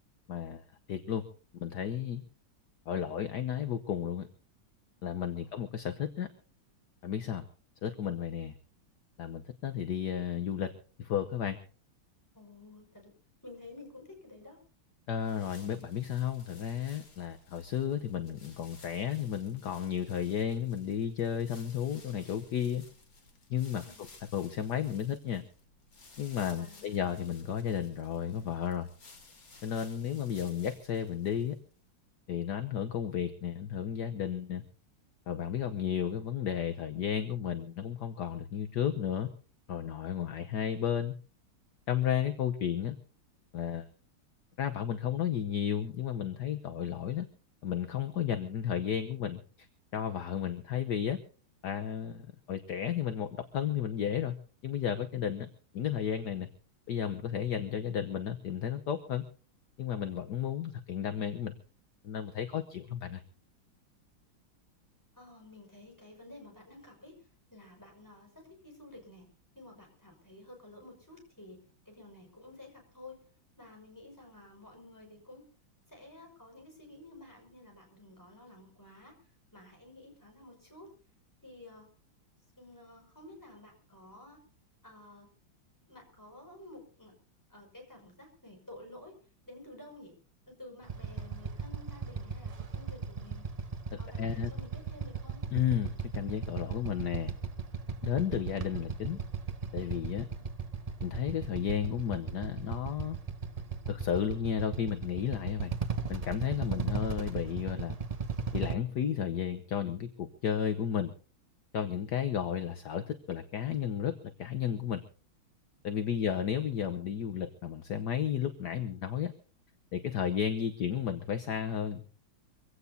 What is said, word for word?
Mà thiệt luôn, mình thấy tội lỗi, áy náy vô cùng luôn á. Là mình thì có một cái sở thích á, bạn biết sao hông? Sở thích của mình vầy nè, là mình thích á thì đi, a, du lịch, đi phượt á bạn. Ồ, thật mình thấy mình cũng thích cái đấy đó. Ờ, rồi biết bạn biết sao hông? Thật ra á là hồi xưa á thì mình còn trẻ thì mình cũng còn nhiều thời gian để mình đi chơi thăm thú chỗ này chỗ kia, nhưng mà phượt à, phượt xe máy mình mới thích nha. Nhưng mà bây giờ thì mình có gia đình rồi, có vợ rồi, cho nên nếu mà bây giờ mình dắt xe mình đi á, thì nó ảnh hưởng công việc nè, ảnh hưởng gia đình nè. Rồi bạn biết hông? Nhiều cái vấn đề thời gian của mình nó cũng không còn được như trước nữa, rồi nội ngoại hai bên. Đâm ra cái câu chuyện á là ra vợ mình không nói gì nhiều, nhưng mà mình thấy tội lỗi đó, mình không có dành thời gian của mình cho vợ mình. Thay vì á, à, hồi trẻ thì mình một độc thân thì mình dễ rồi, nhưng bây giờ có gia đình á, những cái thời gian này nè, bây giờ mình có thể dành cho gia đình mình á thì mình thấy nó tốt hơn. Nhưng mà mình vẫn muốn thực hiện đam mê của mình, nên mình thấy khó chịu lắm bạn ơi. Ờ, mình thấy cái vấn đề mà bạn đang gặp ấy, là bạn, ờ, rất thích đi du lịch này, nhưng mà bạn cảm thấy hơi có lỗi một chút thì cái điều này cũng dễ gặp thôi. Và mình nghĩ rằng là mọi người thì cũng sẽ có những cái suy nghĩ như bạn, nên là bạn đừng có lo lắng quá, mà hãy nghĩ thoáng ra một chút. Thì, ờ, s ờ, không biết là bạn có, ờ, bạn có một, ờ, ờ, cái cảm giác về tội lỗi đến từ đâu nhỉ? Từ từ bạn bè, người thân, gia đình hay là do công việc của mình? Thực Ờ, bạn có ra thể á cho mình biết thêm được không? ừm, cái cảm giác tội lỗi của mình nè, đến từ gia đình là chính. Tại vì á, mình thấy cái thời gian của mình á, nó thực sự luôn nha, đôi khi mình nghĩ lại á bạn, mình cảm thấy là mình hơi bị, gọi là, bị lãng phí thời gian cho những cái cuộc chơi của mình, cho những cái, gọi là, sở thích, gọi là, cá nhân, rất là cá nhân của mình. Tại vì bây giờ nếu bây giờ mình đi du lịch mà bằng xe máy như lúc nãy mình nói á, thì cái thời gian di chuyển của mình phải xa hơn.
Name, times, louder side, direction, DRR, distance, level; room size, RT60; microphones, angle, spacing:
voice 1, 0.3-1.2 1.5-2.2 2.9-4.3 5.0-6.3 7.0-7.4 7.8-8.5 9.2-10.7 11.0-11.6 15.1-22.8 23.5-24.1 24.3-25.4 26.2-28.9 29.6-31.6 32.3-34.6 35.3-39.3 39.7-41.2 41.9-43.0 43.5-43.8 44.6-47.3 47.6-49.7 49.9-51.2 51.6-54.4 54.6-55.5 55.7-56.5 56.9-59.2 59.8-61.5 62.0-63.2 93.9-94.5 95.5-97.4 98.0-99.2 99.7-100.3 101.0-103.2 103.9-105.7 106.1-108.0 108.5-111.1 111.7-115.0 115.8-119.3 119.9-122.1, left 9 dB, 60° left, 7 dB, 1.5 m, -33 dB
voice 2, 12.3-13.1 13.4-14.6 23.8-24.1 26.6-27.1 65.2-67.2 67.5-69.3 69.6-71.6 71.9-73.2 73.6-75.5 75.9-79.2 79.5-80.9 81.4-81.9 82.6-84.4 84.8-85.3 85.9-87.1 87.5-89.1 89.5-90.1 90.5-93.4 94.0-95.4 100.4-100.7 116.1-116.3, left 2 dB, 10° left, 1 dB, 5.8 m, -52 dB
sound 1, 15.2-31.7, left 3 dB, 45° left, 2.9 m, -57 dB
Motorcycle / Idling, 90.8-108.7, right 5 dB, 90° right, 0.3 m, -37 dB
24.0 x 16.5 x 2.8 m, 0.40 s
omnidirectional pair, 2.2 m